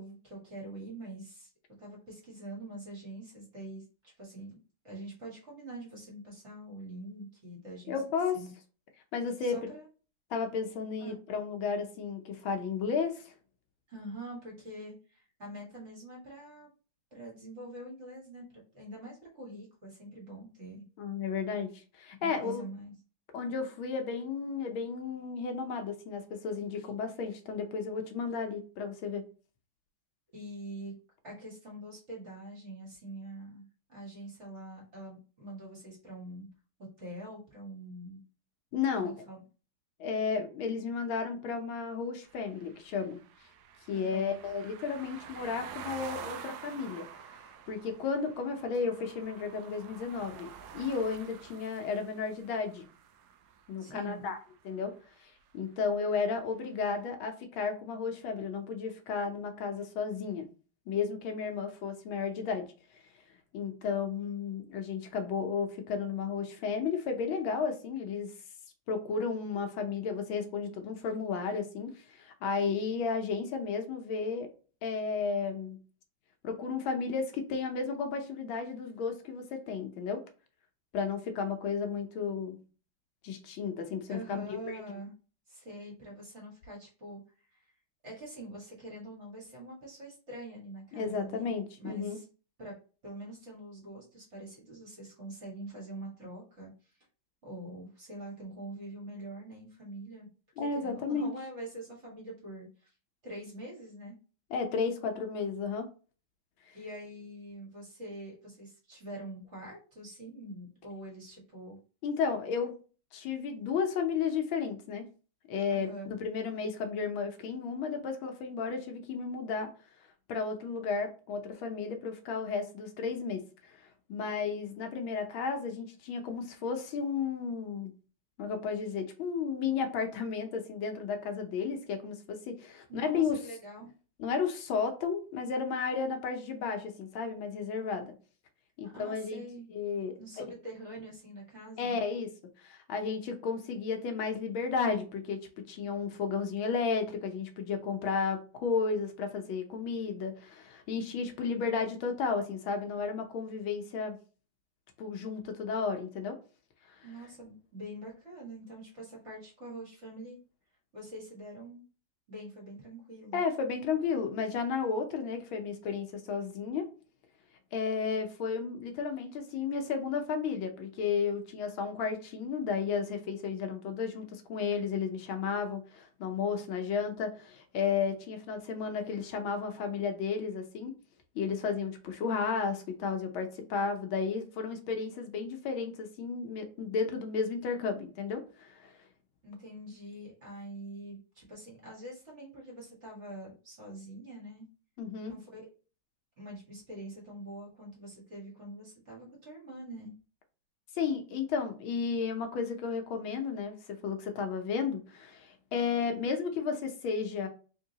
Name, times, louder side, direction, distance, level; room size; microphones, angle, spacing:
voice 1, 0.0-1.5 1.8-4.6 4.8-8.0 8.3-8.5 9.4-9.9 11.0-11.2 13.9-16.7 17.1-18.5 18.7-20.8 22.2-22.9 30.3-30.9 31.2-33.6 33.9-36.5 37.0-38.2 39.0-39.4 43.9-44.3 53.8-54.3 84.1-85.1 85.5-87.2 87.6-87.7 88.0-91.5 91.8-92.2 92.6-92.7 93.0-96.7 97.4-100.3 100.6-102.9 103.2-104.1 106.7-111.8 115.7-116.0 132.9-133.9 138.8-139.7 140.2-142.0 157.0-160.4 160.9-161.8 162.3-163.4 189.4-194.7 195.3-195.6 196.4-200.1, right 1 dB, 35° right, 1.6 m, -44 dB
voice 2, 7.9-8.4 9.1-9.6 10.3-13.3 21.0-22.6 23.3-29.2 38.7-39.1 40.0-43.2 43.9-47.1 47.7-50.5 50.7-52.9 53.7-54.4 54.6-54.9 55.2-60.5 60.9-62.6 63.5-68.3 68.9-74.5 74.8-75.8 76.4-80.2 80.9-82.6 83.2-84.8 90.9-92.2 100.6-101.3 104.5-105.9 112.0-112.7 113.1-115.0 115.5-119.7 120.3-127.9 128.4-133.4 134.2-138.1 138.8-139.4 139.7-140.1 141.8-142.3 142.6-145.4 145.7-154.2 155.0-156.4 163.3-166.9 167.7-180.9 181.3-188.9 195.0-195.3 200.9-207.5, left 5 dB, 80° left, 1.5 m, -33 dB
sound 1, 42.3-54.3, right 8 dB, 85° right, 0.8 m, -48 dB
3.7 x 3.7 x 2.7 m
omnidirectional pair, 2.2 m